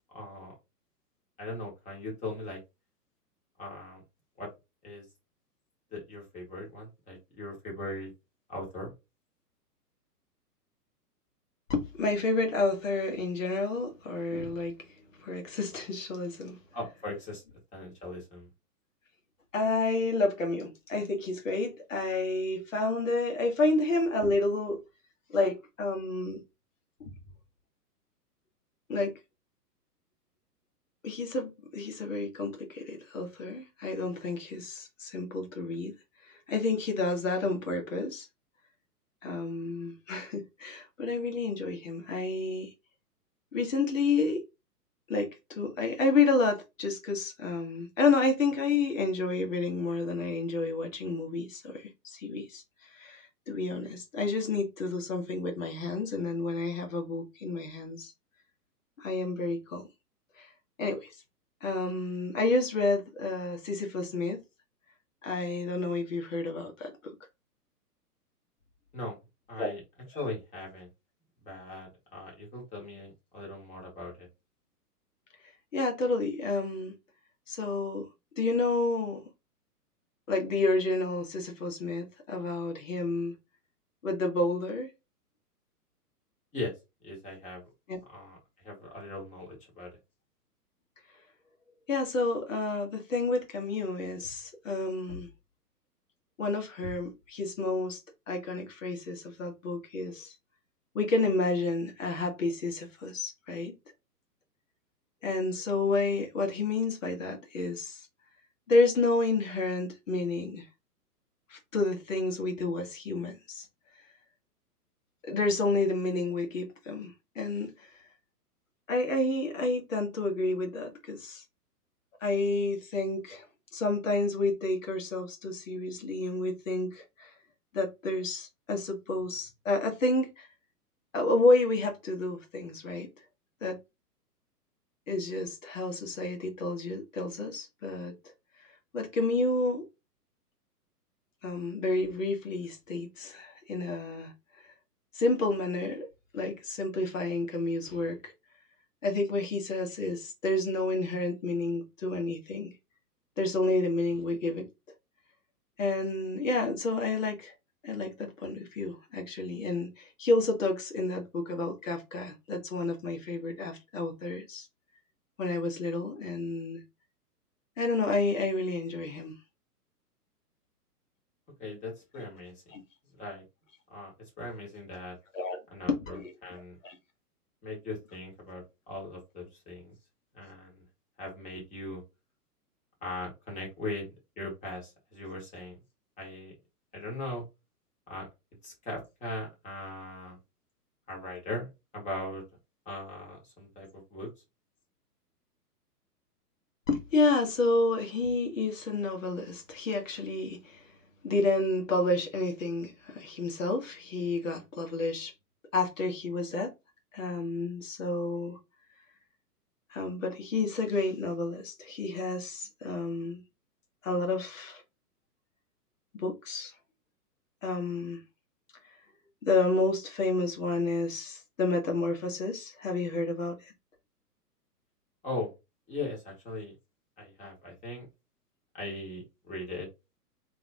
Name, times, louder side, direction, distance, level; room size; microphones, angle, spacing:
voice 1, 0.1-0.5 1.4-2.6 3.6-4.0 4.4-4.5 4.8-5.1 5.9-8.1 8.5-8.9 16.7-17.4 17.7-18.5 68.9-69.2 69.5-69.8 70.1-70.9 71.5-74.3 86.5-86.7 87.0-87.7 88.1-90.0 171.6-172.5 173.2-173.4 173.9-174.1 174.4-175.2 175.7-176.8 177.6-179.9 180.3-180.8 181.2-182.0 183.0-185.8 186.2-186.5 186.9-187.4 188.1-188.3 188.6-190.4 191.1-192.4 192.9-194.3 225.2-225.5 225.9-226.8 227.2-228.1 228.7-229.9, left 2 dB, 15° left, 1.9 m, -39 dB
voice 2, 11.7-14.9 15.2-16.9 19.5-24.8 25.3-26.4 27.0-27.1 28.9-29.1 31.0-35.9 36.2-38.3 39.2-42.7 43.5-44.4 45.1-58.1 59.0-59.8 60.4-60.5 60.8-61.2 61.6-64.4 65.2-67.1 69.6-69.7 70.1-70.3 75.7-76.9 77.5-78.1 78.4-79.2 80.3-83.4 84.0-84.9 87.9-88.0 91.9-95.3 96.4-98.0 98.3-100.3 100.9-103.7 105.2-108.1 108.7-110.7 111.5-113.7 114.0-114.1 115.3-118.0 118.9-121.4 122.2-123.5 123.7-127.3 127.7-130.5 131.1-133.1 133.6-133.8 135.1-138.1 138.9-139.9 141.4-144.3 144.6-144.7 145.1-146.1 146.3-148.3 149.0-152.7 153.4-154.7 155.8-157.5 157.8-164.7 165.4-166.8 167.8-169.3 172.7-172.8 175.3-175.6 175.9-176.3 176.8-177.0 196.9-200.9 201.2-205.3 205.7-206.7 207.1-208.6 209.9-213.4 214.0-214.8 216.2-216.7 217.6-218.2 218.8-218.9 219.4-223.7, left 3 dB, 50° left, 1.5 m, -30 dB
3.6 x 3.0 x 3.5 m
figure-of-eight pair, 120°, 48 cm